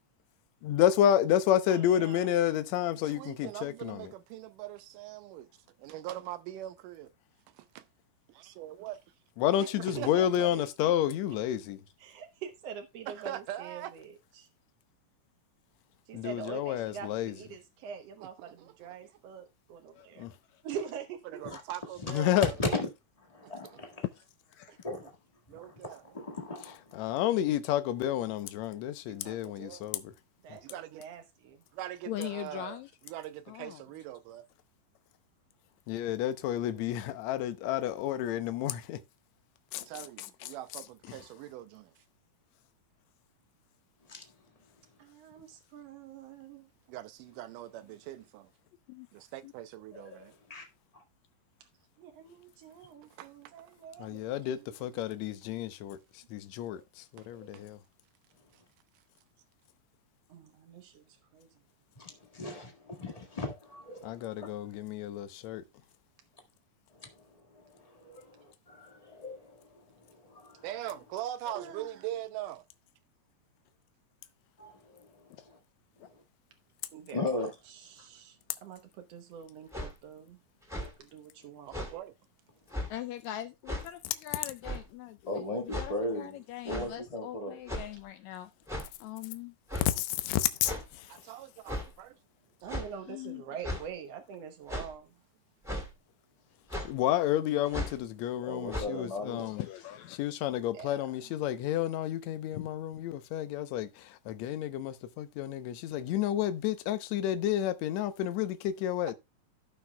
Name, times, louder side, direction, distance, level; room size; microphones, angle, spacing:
voice 1, 0.6-4.1 9.4-11.8 16.1-17.3 20.2-20.3 22.1-22.5 26.9-30.1 30.5-30.6 35.9-39.0 39.7-40.1 41.1-41.2 54.0-57.8 64.0-65.6 89.9-91.2 96.8-99.6 100.1-109.1, left 11 dB, 70° left, 1.8 m, -30 dB
voice 2, 1.7-2.3 9.6-10.9 12.0-14.5 16.1-20.2 20.6-21.4 24.7-25.1 30.4-31.6 45.0-46.7 52.0-55.0 60.3-61.6 71.5-72.1 76.9-80.4 80.8-82.0 92.6-95.2 100.7-100.9 101.2-101.3, right 7 dB, 65° right, 1.7 m, -45 dB
voice 3, 3.1-5.5 5.8-7.1 7.6-7.8 8.3-9.0 9.8-10.1 13.1-13.9 18.4-18.9 21.3-22.6 23.4-23.9 25.5-26.1 29.1-29.8 30.6-31.0 31.7-34.5 39.8-41.9 46.9-48.5 49.1-50.3 53.2-53.5 57.2-57.3 57.5-57.6 70.6-72.6 81.7-82.1 91.1-92.2, right 13 dB, 80° right, 2.1 m, -42 dB
voice 4, 22.4-22.9 23.3-24.0 24.8-25.1 25.5-26.8 44.1-44.2 49.9-50.6 57.3-57.5 62.0-64.5 66.9-67.2 67.5-70.6 74.6-75.6 76.0-76.1 77.1-77.5 85.3-86.4 86.6-87.5 98.4-99.5, left 2 dB, 35° left, 0.5 m, -37 dB
voice 5, 24.1-24.9 32.0-32.9 33.5-33.8 48.9-49.1 49.4-49.5 75.4-75.5 76.0-76.1 78.0-78.1 82.9-88.5 89.0-89.5 93.1-93.4 96.7-96.8 99.4-100.2 102.5-102.7, left 13 dB, 85° left, 1.6 m, -42 dB
sound 1, 79.7-79.9 80.6-80.9 81.7-81.9 82.7-82.9 83.7-83.9 84.6-84.9 85.7-85.9 86.7-86.9 87.7-88.0 88.7-88.9 89.7-89.9 90.6-90.9 91.7-91.9 92.7-92.9 93.6-93.9 94.7-94.9 95.6-95.9 96.7-96.9 97.6-98.0 98.7-98.8, left 1 dB, ahead, 2.0 m, -36 dB
16.0 x 5.9 x 2.2 m
omnidirectional pair, 3.8 m